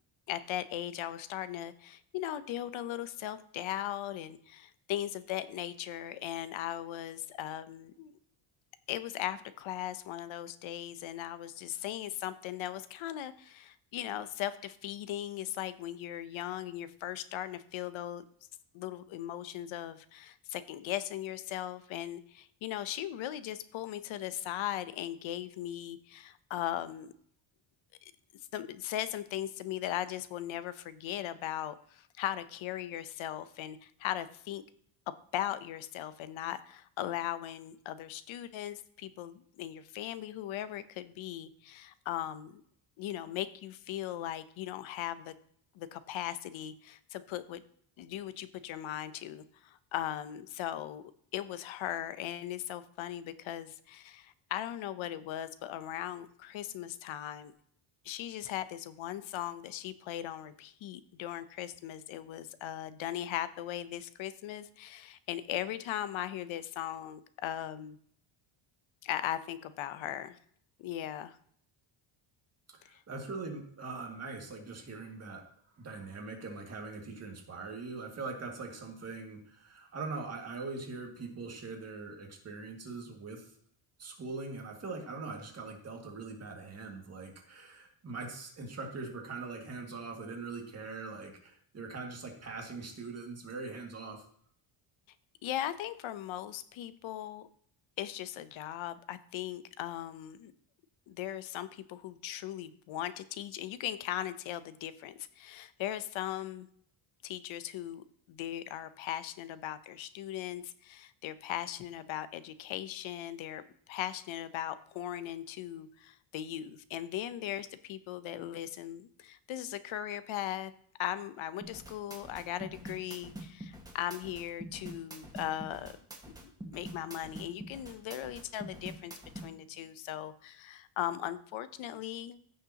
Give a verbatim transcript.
At that age, I was starting to, you know, deal with a little self-doubt and things of that nature, and I was, um it was after class one of those days, and I was just saying something that was kinda, you know, self-defeating. It's like when you're young and you're first starting to feel those little emotions of second guessing yourself. And, you know, she really just pulled me to the side and gave me um some said some things to me that I just will never forget about how to carry yourself and how to think about yourself and not allowing other students, people in your family, whoever it could be, um, you know, make you feel like you don't have the the capacity to put what do what you put your mind to. Um, so it was her, and it's so funny because I don't know what it was, but around Christmas time, she just had this one song that she played on repeat during Christmas. It was uh, Donny Hathaway, This Christmas. And every time I hear that song, um, I, I think about her. Yeah. That's really uh, nice. Like just hearing that dynamic and like having a teacher inspire you. I feel like that's like something. I don't know. I, I always hear people share their experiences with schooling, and I feel like I don't know. I just got like dealt a really bad hand. Like my s- instructors were kind of like hands off. They didn't really care. Like they were kind of just like passing students, very hands off. Yeah, I think for most people, it's just a job. I think um, there are some people who truly want to teach, and you can kind of tell the difference. There are some teachers who they are passionate about their students, they're passionate about education, they're passionate about pouring into the youth. And then there's the people that listen, this is a career path. I'm I went to school, I got a degree, I'm here to uh, make my money. And you can literally tell the difference between the two. So, um, unfortunately,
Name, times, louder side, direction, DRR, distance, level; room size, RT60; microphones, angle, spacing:
voice 1, 0.3-8.1 8.9-18.2 18.7-27.1 28.0-28.1 28.5-34.6 35.1-42.6 43.0-45.3 45.7-47.6 48.0-51.0 51.3-57.5 58.0-68.0 69.0-70.4 70.8-71.4 72.8-73.0 95.4-97.5 98.0-100.5 101.1-106.7 107.2-113.6 113.9-120.7 121.0-125.9 126.4-129.1 129.4-132.4, left 12 dB, 70° left, 13 dB, 0.8 m, -38 dB
voice 2, 72.7-75.5 75.8-83.5 84.0-94.2, right 3 dB, 30° right, 1 dB, 2.1 m, -42 dB
sound 1, 121.6-129.5, right 1 dB, 5° right, 1.6 m, -45 dB
15.0 x 6.7 x 2.9 m, 0.63 s
cardioid pair, 155°, 50 cm